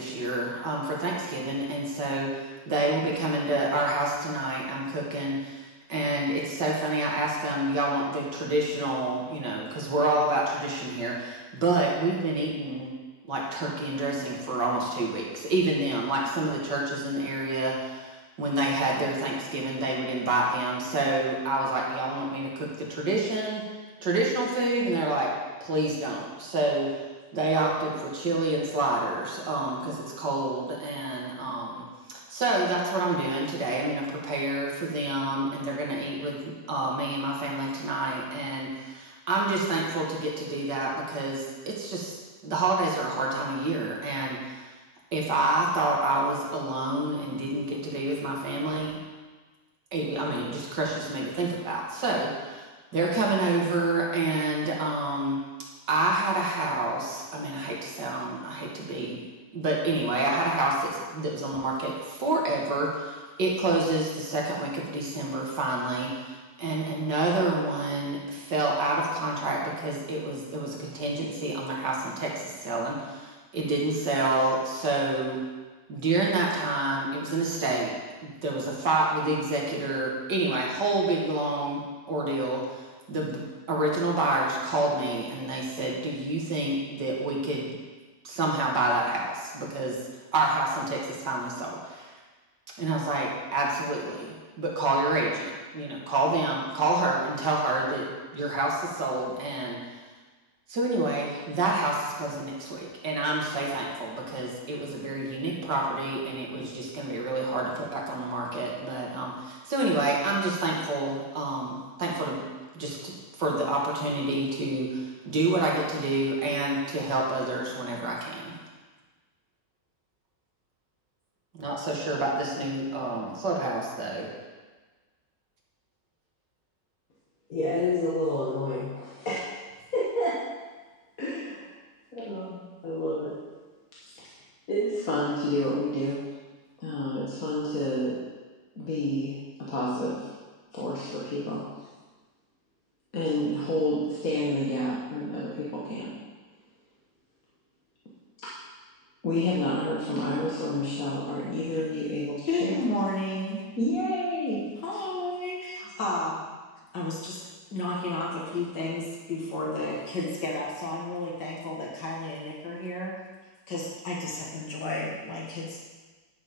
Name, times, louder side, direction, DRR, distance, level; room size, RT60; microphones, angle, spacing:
voice 1, 0.0-12.9 13.3-18.1 18.4-23.6 24.0-25.3 25.6-26.9 27.3-31.8 32.3-42.2 42.4-44.6 45.1-49.0 49.9-52.7 52.9-55.4 55.9-59.2 59.5-66.3 66.6-75.4 75.9-77.9 78.2-87.7 88.2-90.0 90.3-92.1 92.8-98.0 98.3-99.8 100.7-112.4 112.7-118.5 121.5-124.3, right 2 dB, 90° right, -2 dB, 2.4 m, -28 dB
voice 2, 127.5-129.6 129.9-130.5 131.2-131.7 132.1-133.4 134.7-136.2 136.8-138.2 138.8-140.3 140.7-141.7 143.1-146.2 148.4-148.6 149.2-152.8 153.8-154.7 154.9-155.0 155.7-155.8, left 1 dB, 55° left, -6 dB, 1.9 m, -29 dB
voice 3, 152.5-153.6 154.8-156.5 156.9-157.4 157.7-163.2 163.7-165.8, left 2 dB, 85° left, -4 dB, 2.3 m, -32 dB
11.0 x 6.7 x 5.2 m, 1.3 s
omnidirectional pair, 1.8 m